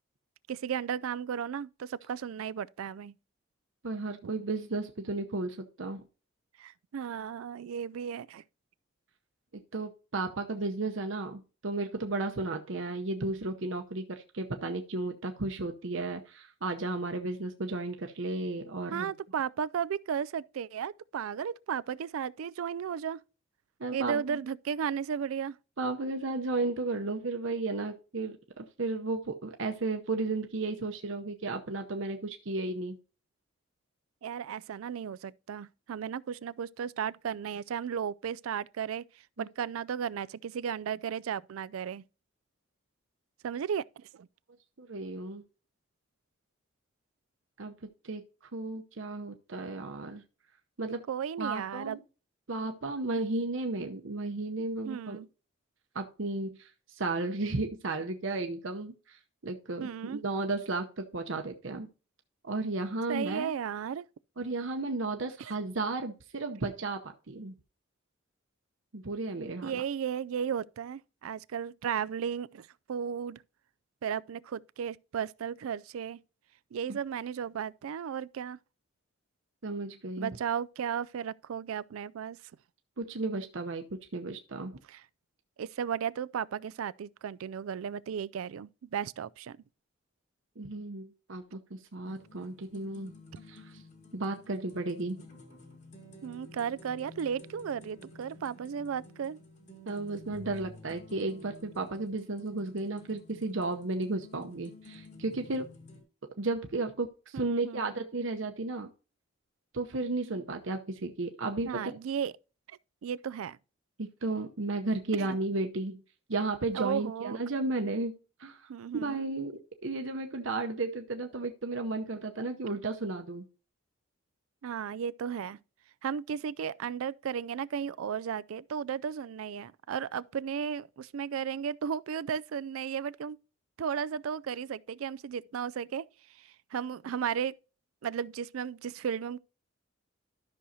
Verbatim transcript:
किसी के अंडर काम करो ना तो सबका सुनना ही पड़ता है हमें। पर हर कोई बिजनेस भी तो नहीं खोल सकता। हाँ ये भी है। एक तो पापा का बिजनेस है ना, तो मेरे को तो बड़ा सुनाते हैं, ये दूसरों की नौकरी करके पता नहीं क्यों इतना खुश होती है, आजा हमारे बिजनेस को ज्वाइन कर ले। और हाँ तो पापा का भी कर सकते हैं यार, तू पागल है, तो पापा के साथ ही ज्वाइन हो जा, इधर पापा उधर धक्के खाने से बढ़िया। पापा के साथ ज्वाइन तो कर लूं, फिर वही है ना, फिर फिर वो पू- ऐसे पूरी जिंदगी यही सोचती रहूंगी कि अपना तो मैंने कुछ किया ही नहीं। यार ऐसा ना नहीं हो सकता, हमें ना कुछ ना कुछ तो स्टार्ट करना ही है, चाहे हम लो पे स्टार्ट करें, बट करना तो करना है, चाहे किसी के अंडर करे चाहे अपना करे। समझ रही है? सोच तो रही हूँ। अब देखो क्या होता है यार। मतलब कोई नहीं पापा यार अब। पापा महीने में महीने में वो हम्म। अपनी सैलरी सैलरी क्या इनकम, लाइक हम्म। नौ दस लाख तक पहुंचा देते हैं। और यहाँ सही मैं है यार। और यहाँ मैं नौ दस हजार सिर्फ बचा पाती हूँ। बुरे हैं मेरे हालात। यही है, यही होता है आजकल, ट्रैवलिंग, फूड, फिर अपने खुद के पर्सनल खर्चे, यही सब मैनेज हो पाते हैं और क्या। समझ गई। बचाओ क्या फिर रखो क्या अपने पास। कुछ नहीं बचता भाई, कुछ नहीं बचता। इससे बढ़िया तो पापा के साथ ही कंटिन्यू कर ले, मैं तो यही कह रही हूँ, बेस्ट ऑप्शन। हम्म, पापा के साथ कंटिन्यू बात करनी पड़ेगी। हम्म, कर कर यार, लेट क्यों कर रही है, तू कर, पापा से बात कर। अब बस ना डर लगता है कि एक बार फिर पापा के बिजनेस में घुस गई ना, फिर किसी जॉब में नहीं घुस पाऊंगी। क्योंकि फिर जब कि आपको सुनने की हम्म। आदत नहीं रह जाती ना, तो फिर नहीं सुन पाते आप किसी की। अभी हाँ पता है, ये ये तो है। एक तो मैं घर की रानी बेटी, यहाँ पे ज्वाइन ओहो। किया ना जब मैंने, हम्म। हम्म। भाई ये जब मेरे को डांट देते थे ना, तो एक तो मेरा मन करता था ना कि उल्टा सुना दूं। हाँ ये तो है। हम किसी के अंडर करेंगे ना कहीं और जाके तो उधर तो सुनना ही है, और अपने उसमें करेंगे तो भी उधर सुनना ही है, बट हम थोड़ा सा तो वो कर ही सकते हैं कि हमसे जितना हो सके, हम हमारे मतलब जिसमें हम जिस फील्ड में हम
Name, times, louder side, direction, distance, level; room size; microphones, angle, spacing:
voice 1, 0.5-3.1 4.2-4.3 6.6-8.4 18.9-23.2 23.9-25.6 34.2-39.0 39.4-42.0 43.4-44.3 51.1-52.0 54.8-55.3 59.8-60.2 63.1-64.1 66.6-66.7 69.6-73.4 74.0-76.2 76.7-78.6 80.2-82.4 84.9-85.0 85.6-89.6 96.2-99.4 107.3-107.9 111.7-112.3 113.0-113.6 115.2-115.3 116.7-117.4 118.7-119.2 124.6-125.6 126.0-133.4 133.8-136.1 136.4-137.5 138.0-139.4, right 7 dB, 85° right, 0.4 m, -34 dB
voice 2, 3.8-6.0 9.7-19.1 23.8-24.4 25.8-33.0 39.4-39.5 44.8-45.4 47.6-47.7 48.0-48.2 48.5-50.2 50.8-51.0 51.4-52.0 52.5-55.2 55.9-61.9 62.4-63.5 64.4-67.5 68.9-69.8 76.8-77.0 79.6-80.4 83.0-83.8 84.1-84.7 90.6-93.1 93.5-93.8 94.1-95.2 99.9-105.7 106.4-108.9 109.7-111.8 114.0-116.0 116.3-123.5, right 2 dB, 70° right, 0.8 m, -34 dB
sound 1, 92.0-106.0, left 2 dB, 35° left, 1.9 m, -52 dB
13.0 x 6.3 x 2.8 m
head